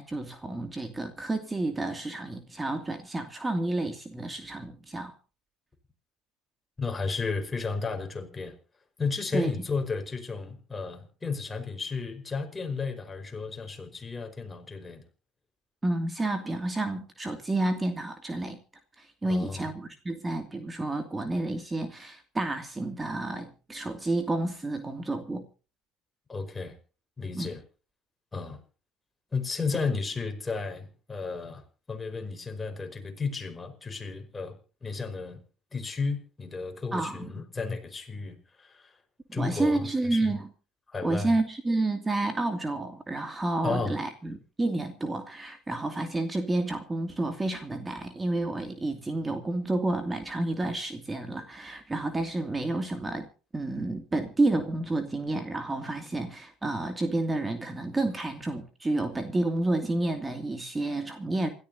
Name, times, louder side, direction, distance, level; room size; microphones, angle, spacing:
voice 1, 0.0-5.1 9.3-9.6 15.8-18.6 19.0-25.4 27.3-27.5 36.9-37.3 39.3-40.5 41.0-53.3 53.5-61.5, right 2 dB, 15° right, 2.6 m, -30 dB
voice 2, 6.8-8.6 9.0-15.0 19.3-19.7 26.3-26.8 27.2-27.6 28.3-28.6 29.3-35.4 35.7-39.0 39.3-40.4 40.9-41.3 43.6-44.0, left 4 dB, 20° left, 5.1 m, -33 dB
28.0 x 13.5 x 2.8 m
hypercardioid pair, 70°, 0 cm